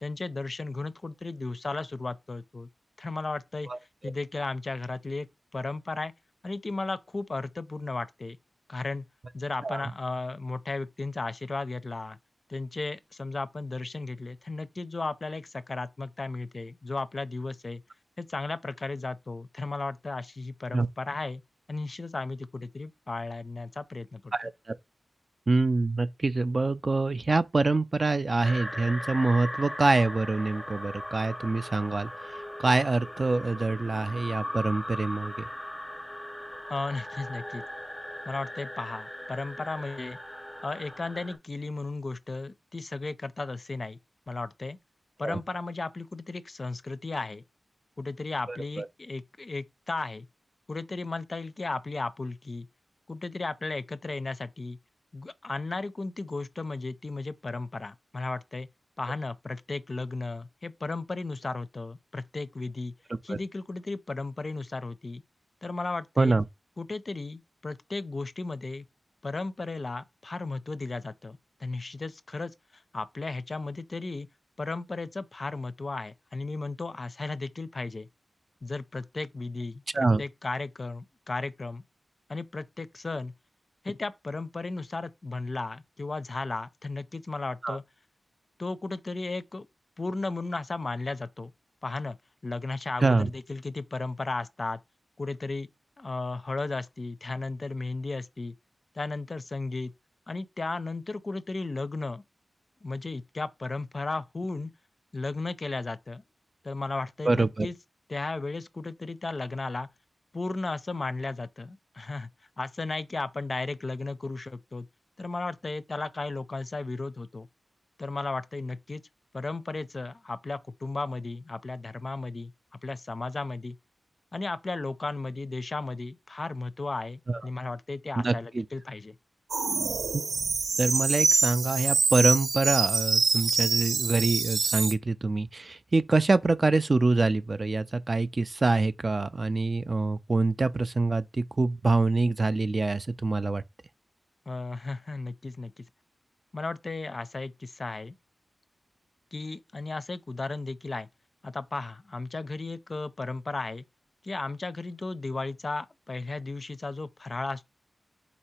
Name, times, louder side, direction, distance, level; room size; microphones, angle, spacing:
voice 1, 0.0-2.7 3.0-3.7 4.0-5.3 5.5-6.1 6.4-8.4 8.7-9.0 9.3-12.2 12.5-17.8 18.2-21.4 21.7-24.3 36.7-37.6 38.3-40.2 40.6-44.0 44.3-44.8 45.2-47.4 48.0-50.3 50.7-52.7 53.1-54.8 55.1-58.7 59.0-62.9 63.2-65.2 65.6-66.4 66.8-68.9 69.2-74.3 74.6-78.1 78.6-81.8 82.3-83.3 83.8-87.8 88.6-89.7 90.0-91.5 91.8-92.2 92.4-94.8 95.2-95.7 96.0-98.5 98.9-99.9 100.3-102.2 102.8-104.7 105.1-106.2 106.6-107.8 108.1-109.9 110.3-112.3 112.6-114.9 115.2-117.5 118.0-119.0 119.3-122.5 122.8-123.8 124.3-129.1 144.5-145.8 146.5-148.2 149.3-151.1 151.4-153.8 154.2-157.6, left 3 dB, 40° left, 0.4 m, -35 dB
voice 2, 24.3-24.7 25.5-35.5 45.2-45.4 48.5-48.9 63.3-63.4 66.2-66.4 79.9-80.2 87.6-87.8 93.0-93.3 107.3-107.7 127.3-127.4 128.2-128.6 130.1-130.2 130.8-143.6, right 3 dB, 40° right, 0.3 m, -25 dB
sound 1, 28.4-41.4, left 1 dB, 5° left, 0.7 m, -39 dB
sound 2, 129.5-134.9, right 4 dB, 90° right, 0.5 m, -25 dB
4.1 x 2.8 x 4.3 m
wide cardioid pair, 90°, 0 cm